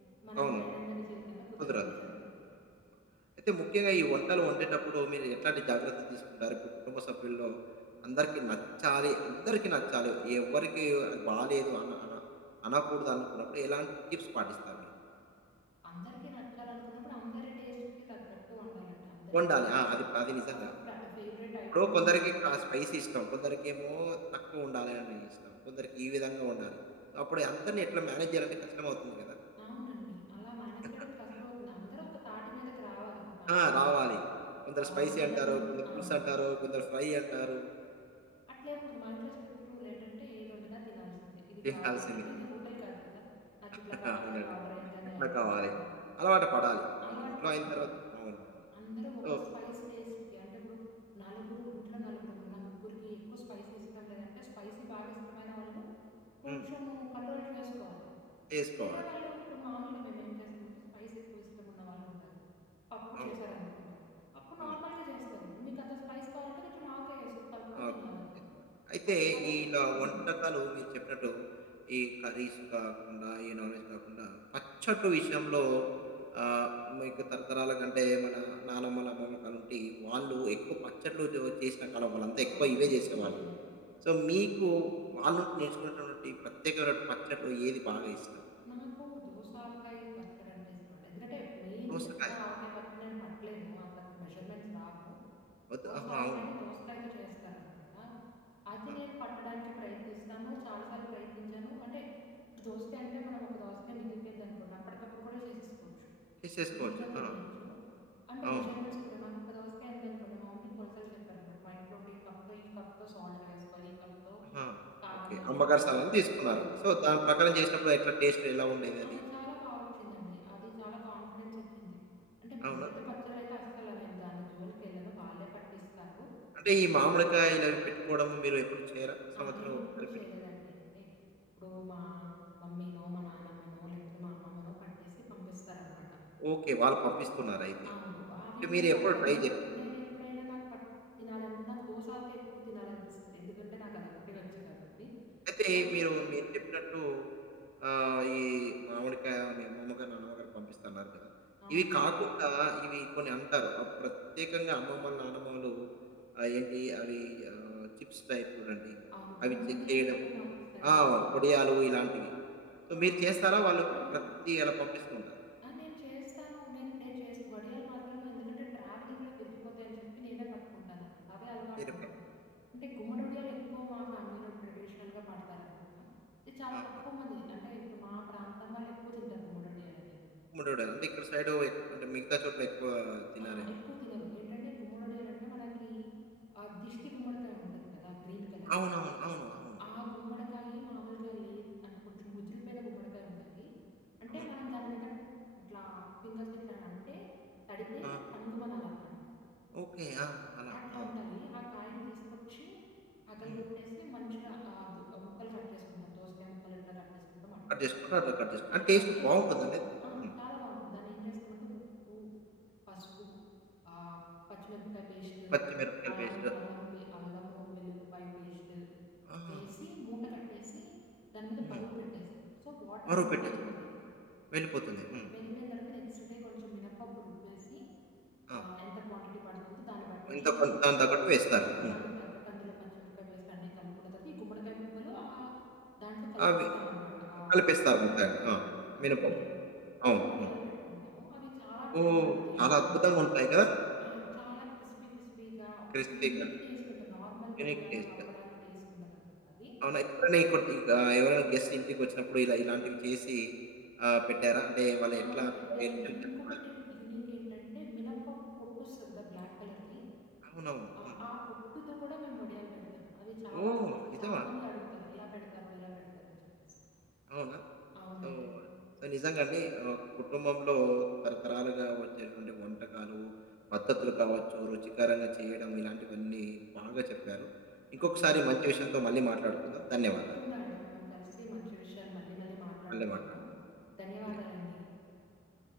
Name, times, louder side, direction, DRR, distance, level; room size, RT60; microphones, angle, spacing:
voice 1, 0.2-2.3 15.8-19.7 20.4-22.2 29.6-33.9 34.8-36.2 38.5-43.2 43.6-45.9 47.0-47.7 48.7-50.8 51.1-55.8 56.4-58.1 58.8-62.4 62.9-64.0 64.3-68.5 69.1-69.6 69.9-70.2 82.4-82.9 83.2-83.5 88.6-95.2 95.8-98.2 98.6-102.1 102.6-106.0 106.7-107.8 108.3-114.4 115.0-116.0 116.5-116.7 119.0-122.0 122.4-126.3 129.3-131.1 131.6-132.3 132.6-136.0 137.8-140.8 141.2-143.0 143.3-145.1 145.7-146.1 151.6-152.0 159.1-160.5 160.7-161.1 162.9-163.2 163.9-164.2 165.6-172.1 172.7-176.1 176.5-180.2 183.4-186.1 186.5-188.7 189.8-193.7 194.2-195.1 195.7-197.3 197.7-199.1 200.7-202.8 203.3-207.6 208.7-209.6 210.0-212.3 212.9-213.4 213.8-214.2 214.5-215.6 216.1-218.9 219.4-221.0 221.3-222.2 222.6-223.7 225.3-227.8 228.5-230.6 231.6-235.5 236.0-236.5 236.7-237.7 238.0-238.2 238.4-238.7 238.9-239.4 240.0-243.0 244.0-249.7 255.1-260.0 261.0-266.4 267.9-268.4 277.9-278.4 280.2-283.4 283.9-284.9, left 1 dB, 30° left, -4 dB, 2.9 m, -46 dB
voice 2, 1.6-1.9 3.5-6.6 6.9-7.6 8.0-12.2 12.6-14.9 19.3-20.7 21.7-24.2 24.5-26.7 27.1-29.4 33.5-34.2 34.6-37.7 41.6-42.2 44.0-44.5 45.2-45.7 46.2-47.1 47.4-48.4 49.2-49.4 56.5-56.6 58.5-59.0 63.2-63.3 67.8-67.9 68.9-71.4 71.9-75.9 76.3-83.4 84.1-88.2 91.9-92.3 95.7-96.5 106.4-107.3 108.4-108.6 114.5-114.8 115.3-119.1 122.6-122.9 126.7-127.8 128.1-130.1 136.4-137.7 138.6-139.5 145.6-146.4 146.7-147.3 147.8-151.3 151.7-155.9 156.3-158.9 159.4-159.6 159.9-160.2 160.8-162.3 162.9-164.2 164.5-165.4 176.7-176.8 180.5-183.7 188.7-189.8 198.0-198.2 199.7-201.1 207.7-209.8 210.2-210.3 215.5-216.5 219.3-219.6 221.7-221.8 223.1-223.3 224.5-225.3 228.5-228.6 230.3-231.9 236.4-236.7 237.5-238.6 239.0-239.3 240.0-240.2 241.9-243.7 245.9-246.5 247.6-248.0 249.8-253.5 254.0-256.1 256.5-256.6 260.4-261.2 263.5-264.5 267.3-267.6 268.2-268.6 269.0-273.3 273.7-277.5 277.9-280.4 282.9-283.2, right 3 dB, 45° right, 7 dB, 0.6 m, -32 dB
14.0 x 8.0 x 7.5 m, 2.6 s
head